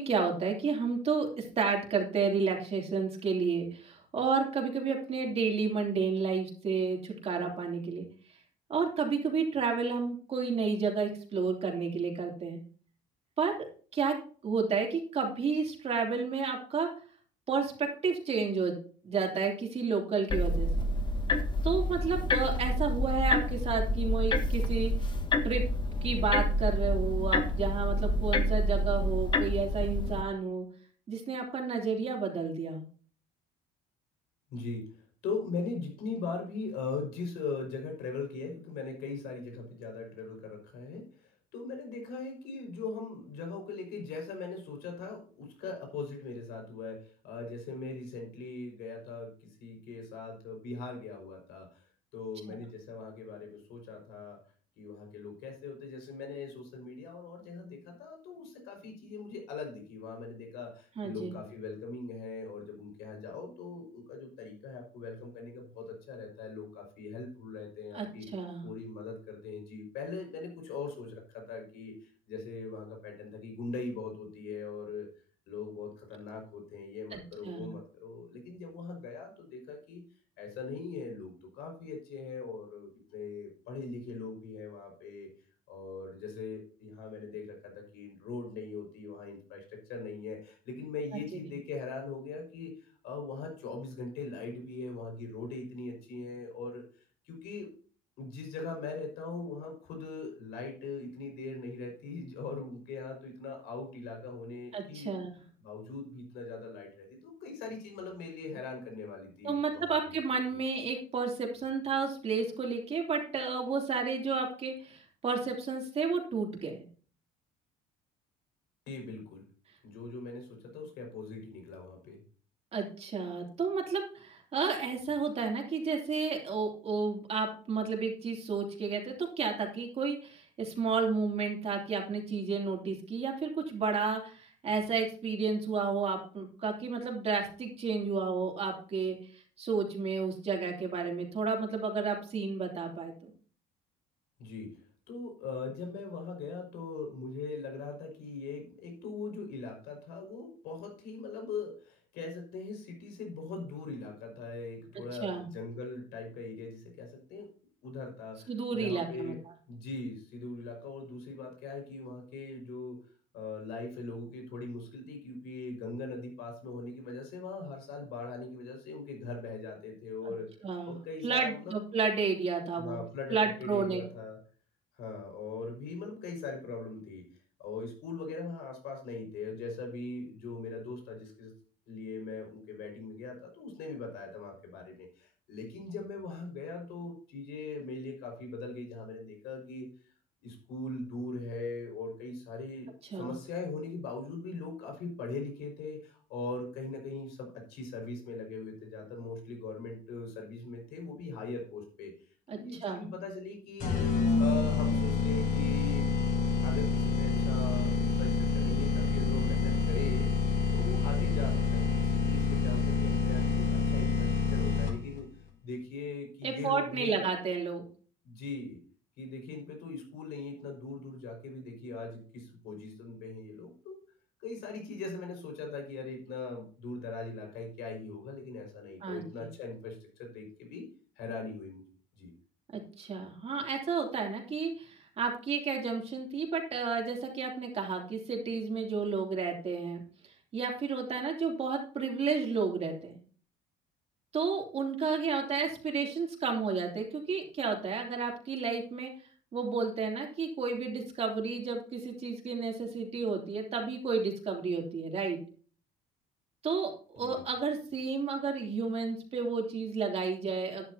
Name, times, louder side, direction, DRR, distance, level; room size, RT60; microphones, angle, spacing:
voice 1, 0.0-8.1 8.7-12.6 13.4-13.6 13.9-14.1 14.4-16.9 17.5-18.8 19.0-20.8 21.6-25.1 25.4-25.6 26.0-30.6 31.1-32.8 61.0-61.3 67.9-68.1 68.3-68.6 77.1-77.7 104.7-105.3 109.4-116.8 122.7-139.2 139.6-143.3 155.2-155.5 158.5-159.4 170.2-170.3 170.6-170.9 171.2-173.0 173.3-174.0 193.1-193.3 202.5-203.1 216.4-217.8 229.0-229.5 232.7-240.0 240.5-243.2 244.3-249.1 249.5-255.4 256.6-260.8, right 5 dB, 40° right, 1 dB, 3.0 m, -31 dB
sound 1, 20.3-30.2, left 1 dB, 30° left, 1.2 m, -28 dB
voice 2, 34.5-35.0 35.2-51.8 52.1-54.4 54.8-68.3 68.6-75.1 75.5-80.0 80.4-85.3 85.7-96.8 97.3-97.7 98.2-105.1 105.6-110.2 110.5-110.6 118.9-119.4 119.8-122.2 144.4-144.8 145.1-157.5 157.8-159.4 159.7-163.0 163.3-170.5 170.9-171.8 172.8-174.4 174.9-177.2 177.6-181.5 181.9-189.9 190.4-202.1 202.5-204.0 204.4-206.1 206.6-210.3 210.7-215.3 215.6-217.3 218.2-218.8 219.2-224.0 224.4-230.9 231.2-231.8 232.1-232.3 257.2-257.4, left 4 dB, 80° left, 2 dB, 5.4 m, -41 dB
sound 2, 203.8-215.2, left 5 dB, 50° left, 6.0 m, -28 dB
11.5 x 11.0 x 2.8 m, 0.41 s
cardioid pair, 120°, 16 cm